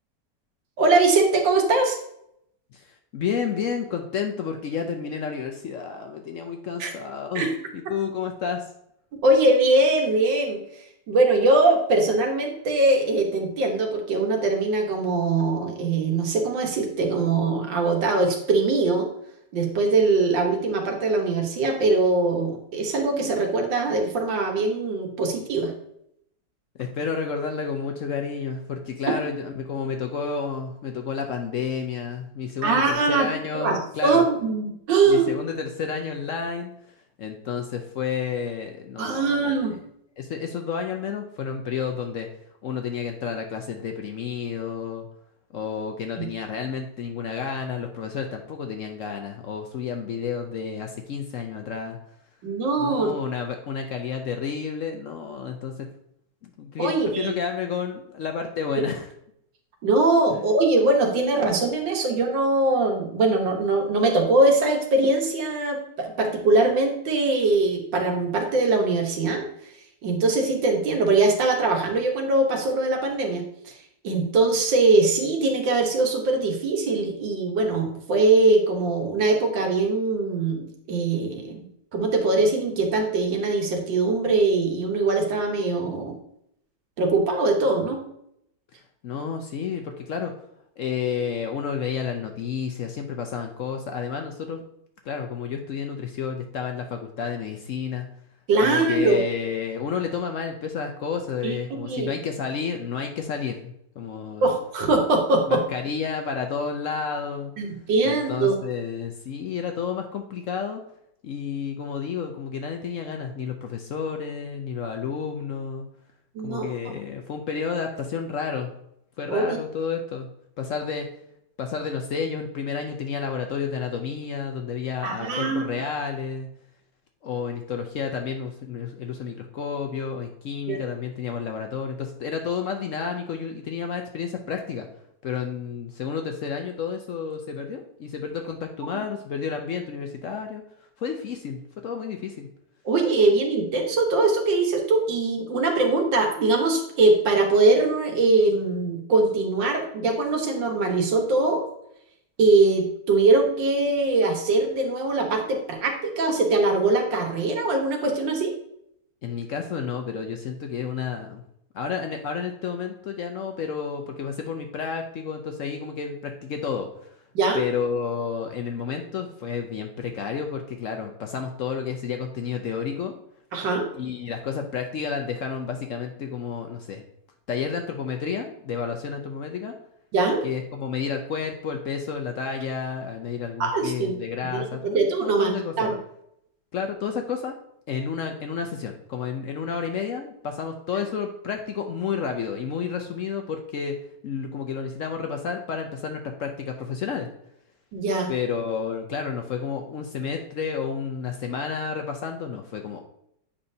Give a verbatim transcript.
Hola Vicente, ¿cómo estás? Bien, bien, contento porque ya terminé la universidad, me tenía muy cansado. ¿Y tú cómo estás? Oye, bien, bien. Bueno, yo personalmente eh, te entiendo porque uno termina como, eh, no sé cómo decirte, como agotado, exprimido después de la última parte de la universidad, pero es algo que se recuerda de forma bien positiva. Espero recordarla con mucho cariño, porque claro, yo- me- como me tocó, me tocó la pandemia, mi segundo y tercer Ah, tienes año, claro, razón. mi segundo y tercer año online, entonces fue, no, Ah, eh, ese- esos dos años al menos fueron periodos donde uno tenía que entrar a clases deprimido, o que no tenía realmente ninguna gana, los profesores tampoco tenían ganas, o subían videos de hace quince años atrás, no, no, una, una calidad terrible, no, entonces pre- prefiero oye. quedarme con la parte buena. No, oye, bueno, tienes razón en eso. Yo no, bueno, no, no, no me tocó esa experiencia pa- particularmente para mi parte de la universidad. Entonces sí te entiendo, pero ya estaba trabajando yo cuando pasó lo de la pandemia. Entonces sí, tiene que haber sido súper difícil y bueno, fue como una época bien, eh, ¿cómo te podría decir? Inquietante, llena de incertidumbre y uno igual estaba medio preocupado de todo, ¿no? No, sí, porque claro, eh, uno veía las noticias, siempre pasaban cosas. Además, nosotros, claro, como yo estudié nutrición y estaba en la facultad de medicina, como Claro. que uno le toma más el peso a las cosas, es como si no hay Sí. que salir, no hay que salir, como Oh, mascarilla para todos lados. entiendo. Entonces, sí, era todo más complicado y como digo, como que nadie tenía ganas, ni los profesores, ni los alumnos, como No, que fue un periodo de adaptación raro. Fue oye, raro todo esto. Pasar de, pasar de, no sé, yo el primer año tenía laboratorios de anatomía, donde había cuerpos ah, reales, o en histología también us- el uso de microscopio, o en química también teníamos laboratorio. Entonces era todo más dinámico y, y tenía más experiencias prácticas. Pero en segundo o tercer año todo eso se perdió. Y se perdió el contacto humano, se perdió el ambiente universitario. Fue difícil, fue todo muy difícil. oye, bien intenso todo eso que dices tú. Y una pregunta, digamos, eh, para poder eh, continuar, ya cuando se normalizó todo, eh, ¿tuvieron que hacer de nuevo la parte práctica? ¿Se te alargó la carrera o alguna cuestión así? En mi caso no, pero yo siento que es una... Ahora, en- ahora en este momento ya no, pero porque pasé por mis prácticos, entonces ahí como que practiqué todo. ¿Ya? Pero en el momento fue bien precario porque, claro, pasamos todo lo que sería contenido teórico Ajá. y las cosas prácticas las dejaron básicamente como, no sé, taller de antropometría, de evaluación antropométrica, ¿Ya? que es como medir al cuerpo, el peso, la talla, medir algunos Ah, clics sí. de grasa, De, todo, de todo un todo montón de nomás. cosas. Claro. Claro, todas esas cosas en una, en una sesión, como en, en una hora y media, pasamos todo eso práctico muy rápido y muy resumido porque l- como que lo necesitamos repasar para empezar nuestras prácticas profesionales. Ya. Pero claro, no fue como un semestre o una semana repasando, no, fue como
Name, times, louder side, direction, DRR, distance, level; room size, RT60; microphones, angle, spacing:
voice 1, 0.8-2.0 6.8-6.9 7.4-7.5 9.2-10.6 11.1-19.1 19.5-25.7 29.1-29.2 32.6-33.3 33.5-35.3 39.0-39.7 46.2-46.3 52.4-53.1 56.8-57.3 59.8-69.4 70.0-73.7 74.0-81.7 81.9-86.2 87.0-88.0 98.5-99.2 101.4-102.1 104.4-105.6 107.6-108.6 116.4-117.0 119.3-119.6 125.0-125.6 130.7-130.8 142.9-151.7 152.4-158.5 167.4-167.6 173.5-173.9 180.1-180.4 183.6-184.2 184.5-186.0 197.9-198.3, right 3 dB, 85° right, 2 dB, 1.8 m, -22 dB
voice 2, 2.7-7.5 7.7-8.6 26.8-34.3 35.1-36.7 37.2-39.5 40.2-42.3 42.6-45.1 45.5-52.0 52.8-55.9 56.6-59.1 60.3-60.4 89.0-90.3 90.8-94.6 95.1-98.1 98.6-103.6 104.0-104.5 105.5-107.5 108.0-110.8 111.2-115.9 116.4-118.7 119.2-120.3 120.6-121.1 121.6-126.5 127.2-134.9 135.2-140.6 141.0-142.5 159.2-161.4 161.7-166.9 167.5-173.1 174.0-177.0 177.5-179.7 180.4-185.9 186.7-187.5 187.9-194.0 194.2-197.3 198.3-203.0, left 6 dB, 65° left, 4 dB, 0.7 m, -30 dB
8.5 x 5.4 x 2.7 m, 0.75 s
omnidirectional pair, 1.9 m